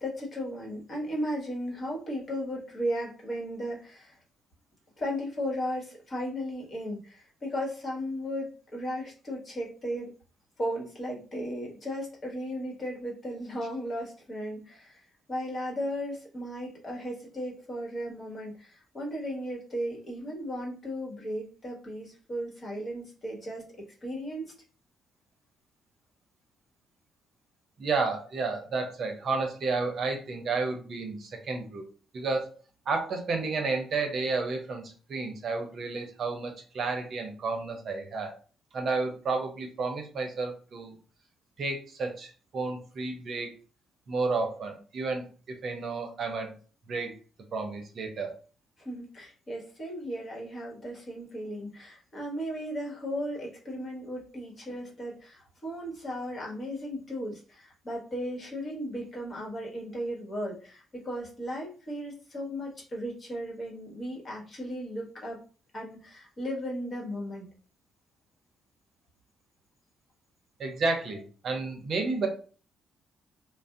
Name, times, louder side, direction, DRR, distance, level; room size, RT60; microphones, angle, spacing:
voice 1, 0.0-4.2 5.0-10.1 10.6-23.7 24.0-24.5 48.8-65.4 65.7-67.5, equal, 35° left, -2 dB, 1.2 m, -36 dB
voice 2, 27.8-31.8 32.1-32.5 32.9-38.3 38.7-40.9 41.6-43.5 44.1-46.6 46.9-47.1 47.5-48.3 70.6-72.3, right 3 dB, 55° right, 4 dB, 0.7 m, -31 dB
2.5 x 2.0 x 3.6 m, 0.39 s
cardioid pair, 90°, 0 cm